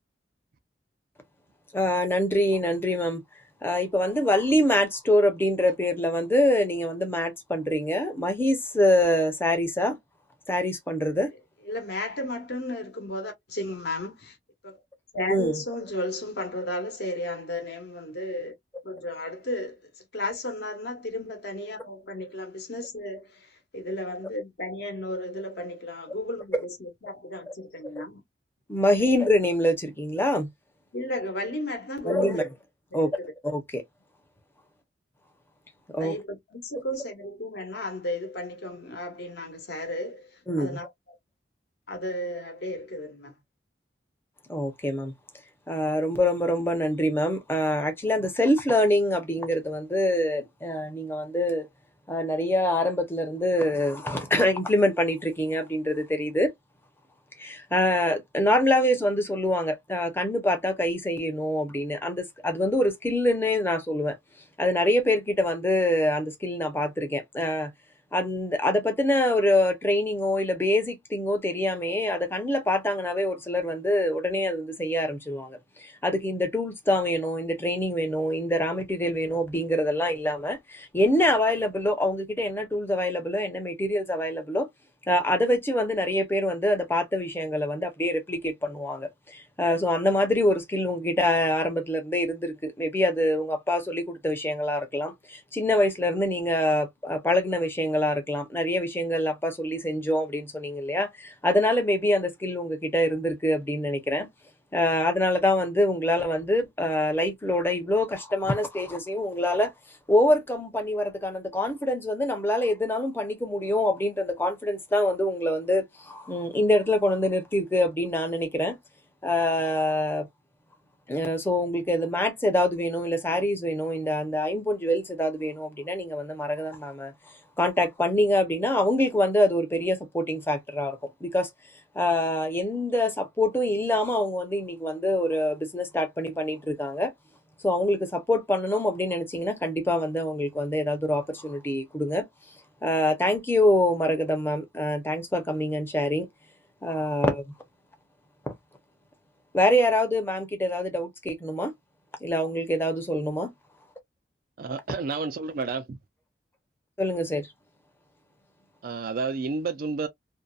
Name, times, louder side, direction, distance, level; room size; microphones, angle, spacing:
voice 1, 1.7-3.2 3.6-10.0 10.5-11.3 15.3-15.5 28.0-28.1 28.7-30.5 32.0-32.4 32.9-33.1 33.4-33.8 35.9-36.1 40.5-40.8 44.5-45.1 45.7-51.7 52.1-56.5 57.4-64.2 64.6-67.7 68.1-84.7 85.1-104.3 104.7-109.7 110.1-118.8 119.2-120.3 121.1-127.1 127.6-131.5 131.9-137.1 137.6-142.2 142.8-146.3 146.8-147.4 149.5-151.7 152.2-153.5 157.0-157.5, left 1 dB, 15° left, 0.7 m, -25 dB
voice 2, 11.6-14.4 14.6-14.8 15.1-18.5 18.8-28.2 29.0-29.1 30.9-32.4 32.9-33.3 36.0-41.2 41.9-43.3, left 1 dB, 65° left, 1.0 m, -34 dB
voice 3, 154.6-156.0 158.8-160.1, right 4 dB, 55° right, 0.4 m, -30 dB
2.7 x 2.1 x 2.3 m
head